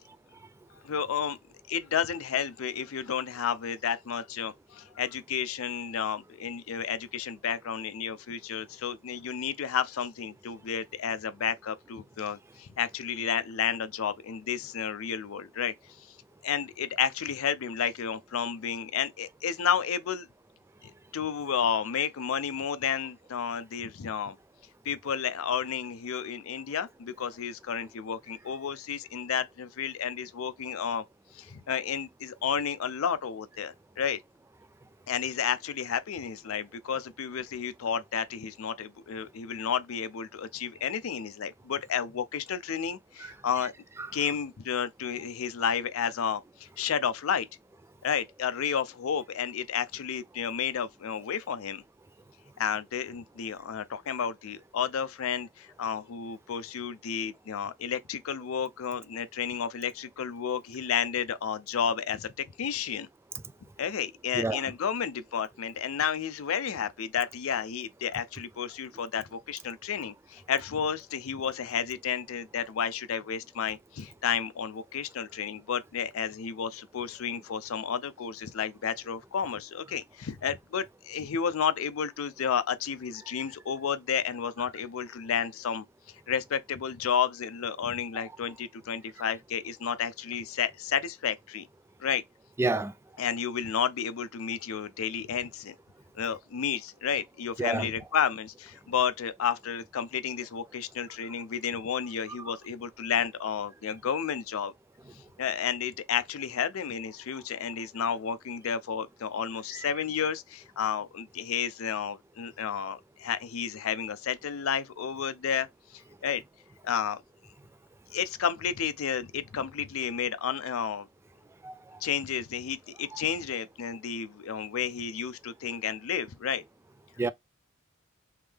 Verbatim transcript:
Well, um, it doesn't help if you don't have uh, that much uh, education um, in your education background in your future. So you need to have something to get as a backup to uh, actually la- land a job in this uh, real world, right? And it actually helped him, like, you know, plumbing, and i- is now able to uh, make money more than uh, these uh, people earning here in India, because he is currently working overseas in that field and is working uh, uh, in is earning a lot over there, right? And he's actually happy in his life, because previously he thought that he's not able, uh, he will not be able to achieve anything in his life. But a vocational training uh, came uh, to his life as a shed of light, right, a ray of hope, and it actually, you know, made a, you know, way for him. And the, the uh, talking about the other friend uh, who pursued the uh, electrical work, uh, the training of electrical work, he landed a job as a technician, okay, uh, Yeah. in a government department, and now he's very happy that, yeah, he they actually pursued for that vocational training. At first he was hesitant, uh, that why should I waste my time on vocational training, but uh, as he was pursuing for some other courses like bachelor of commerce, okay, uh, but he was not able to uh, achieve his dreams over there, and was not able to land some respectable jobs in, uh, earning like twenty to twenty-five k is not actually sa- satisfactory, right? Yeah. And you will not be able to meet your daily ends, uh, meets, right, your Yeah. family requirements. But uh, after completing this vocational training, within one year he was able to land a, a government job, uh, and it actually helped him in his future, and he's now working there for you know, almost seven years. uh, he's you know, n- uh, ha- he's having a settled life over there, right? uh, it's completely it, it completely made un, uh, changes the- he it changed it, uh, the um, way he used to think and live, right? Yeah.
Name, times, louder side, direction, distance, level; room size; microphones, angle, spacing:
voice 1, 0.8-1.4 1.7-16.2 16.4-20.3 21.1-24.4 24.9-31.0 31.3-34.2 35.1-43.7 44.1-47.5 48.0-51.8 52.6-63.1 63.8-85.8 86.3-91.7 92.0-92.2 93.2-95.7 96.1-104.7 105.4-116.4 116.8-117.2 118.1-121.1 122.0-126.6, left 7 dB, 80° left, 0.5 m, -31 dB
voice 2, 92.6-92.9 97.6-97.9 102.5-102.6 109.7-109.9 121.6-122.0 127.2-127.3, right 3 dB, 10° right, 0.3 m, -30 dB
3.5 x 3.2 x 3.3 m
head